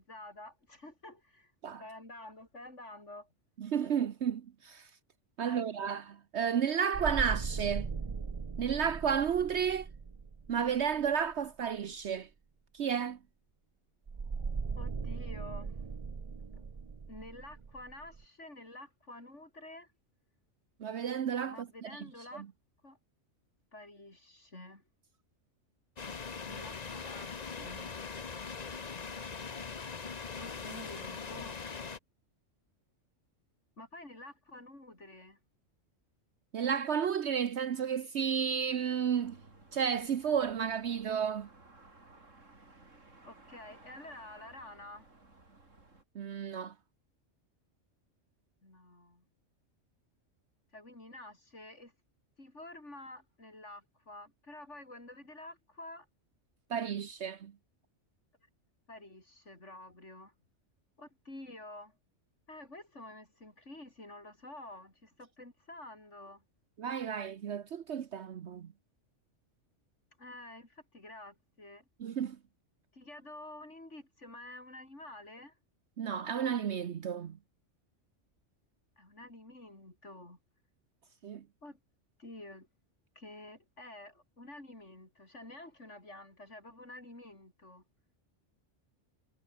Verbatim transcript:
Zada. Stai andando, stai andando. Vai. Allora, eh, nell'acqua nasce, nell'acqua nutre, ma vedendo l'acqua sparisce. Chi è? Oddio. Nell'acqua nasce, nell'acqua nutre, Ma vedendo ma l'acqua vedendo sparisce. l'acqua sparisce. Nell'acqua nasce. Oddio. Ma poi nell'acqua nutre. Nell'acqua nutre nel senso che si, mh, cioè, si forma, capito? Ok, e allora la rana? Mm, no. No. Cioè, quindi nasce e si forma nell'acqua, però poi quando vede l'acqua Sparisce. sparisce proprio. Oddio. Eh, questo mi ha messo in crisi, non lo so, ci sto pensando. Vai, vai, ti do tutto il tempo. Eh, infatti grazie. Ti chiedo un indizio, ma è un animale? No, è un alimento. È un alimento. Sì. Oddio, che è un alimento, cioè neanche una pianta, cioè proprio un alimento.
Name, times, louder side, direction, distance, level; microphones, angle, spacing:
voice 1, 0.0-1.5 1.8-3.3 5.4-5.7 14.8-15.8 16.5-16.7 17.1-19.9 21.5-22.5 22.8-23.0 23.7-24.8 26.5-27.9 30.4-31.6 33.8-35.4 43.2-45.1 48.6-49.2 50.7-51.9 52.4-56.1 58.9-60.3 61.0-62.0 62.5-66.4 70.2-71.8 72.9-75.6 79.0-80.4 81.6-81.8 82.2-82.7 83.2-87.8, left 2 dB, 70° left, 6.9 m, -49 dB
voice 2, 3.6-4.9 5.4-7.9 8.6-9.9 10.5-12.3 12.7-13.2 20.8-22.0 22.3-22.4 36.5-39.4 39.7-41.5 46.1-46.7 56.7-57.5 66.8-68.7 72.0-72.4 76.0-77.4 81.2-81.4, right 7 dB, 65° right, 1.1 m, -32 dB
sound 1, 6.9-11.3 14.1-18.2, right 5 dB, 30° right, 0.7 m, -39 dB
sound 2, 26.0-32.0, left 5 dB, 35° left, 1.0 m, -41 dB
sound 3, 39.2-46.0, right 2 dB, 85° right, 4.6 m, -58 dB
omnidirectional pair, 1.3 m